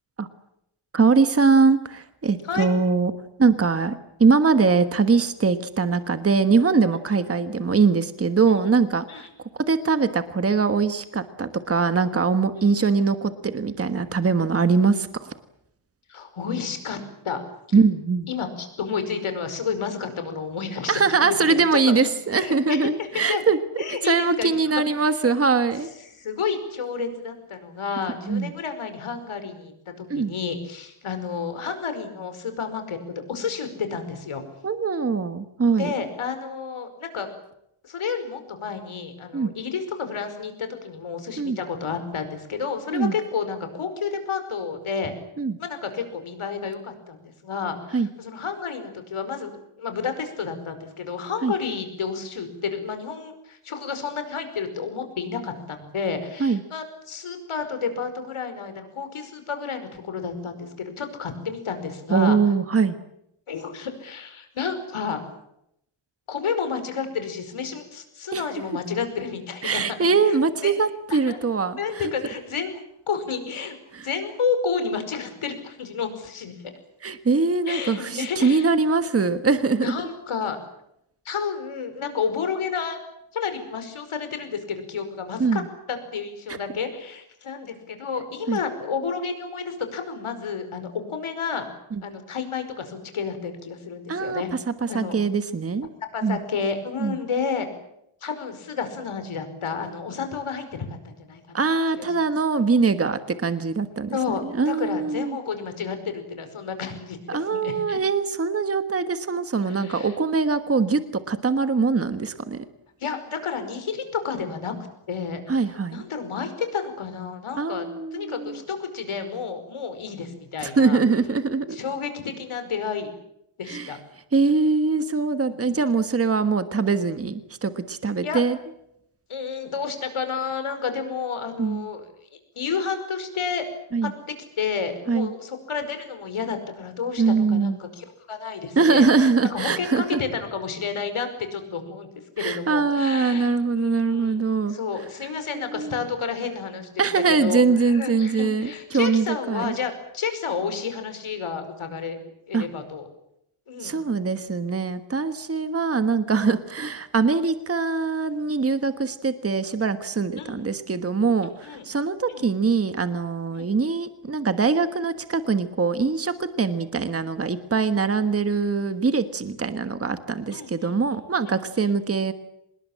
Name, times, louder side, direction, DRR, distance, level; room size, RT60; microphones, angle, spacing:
voice 1, 0.9-3.1 3.4-9.3 9.6-15.3 17.7-18.3 20.9-25.9 28.3-28.5 30.1-30.3 34.6-35.9 39.3-39.5 41.4-41.6 42.9-43.1 45.4-45.6 47.9-48.1 51.4-51.5 56.4-56.6 62.1-63.0 68.3-68.4 69.6-72.1 73.9-74.1 77.0-79.9 85.4-85.6 86.5-86.6 88.5-88.6 91.9-92.0 94.1-95.9 96.2-96.4 97.0-97.2 101.5-105.4 107.3-111.0 111.3-112.6 115.5-116.0 117.6-118.6 120.6-121.8 123.7-123.9 124.3-128.6 131.6-131.9 133.9-134.1 135.1-135.3 137.2-137.8 138.8-140.2 142.4-144.8 145.7-146.0 147.0-149.7 152.5-152.7 153.8-172.3, right 4 dB, 30° right, 10 dB, 1.4 m, -22 dB
voice 2, 16.1-17.4 17.7-17.8 18.3-21.6 22.0-23.4 23.8-24.6 25.0-25.1 26.2-29.7 30.0-34.4 35.7-37.3 37.8-45.1 45.6-49.5 49.8-62.4 63.5-65.2 66.3-69.9 70.2-70.7 71.1-71.4 71.8-72.7 73.1-73.8 74.0-76.5 77.7-78.7 79.8-80.6 81.3-83.0 83.3-85.6 85.9-91.6 92.0-94.5 94.9-95.2 96.1-97.7 98.2-101.4 101.9-102.1 104.1-108.0 109.7-110.1 113.0-114.7 115.1-115.4 115.9-117.9 118.1-121.0 121.7-123.1 123.6-124.0 125.5-125.8 128.2-128.4 129.3-132.0 132.6-133.7 134.0-134.1 134.6-139.1 139.5-142.1 142.4-144.4 144.7-147.0 147.3-152.2 152.5-153.1 153.7-154.0 160.4-160.6 161.6-161.8 162.3-162.4 170.5-171.0 171.5-171.6, left 6 dB, 80° left, 8 dB, 5.3 m, -30 dB
25.5 x 21.0 x 8.7 m, 0.78 s
wide cardioid pair, 165°, 49 cm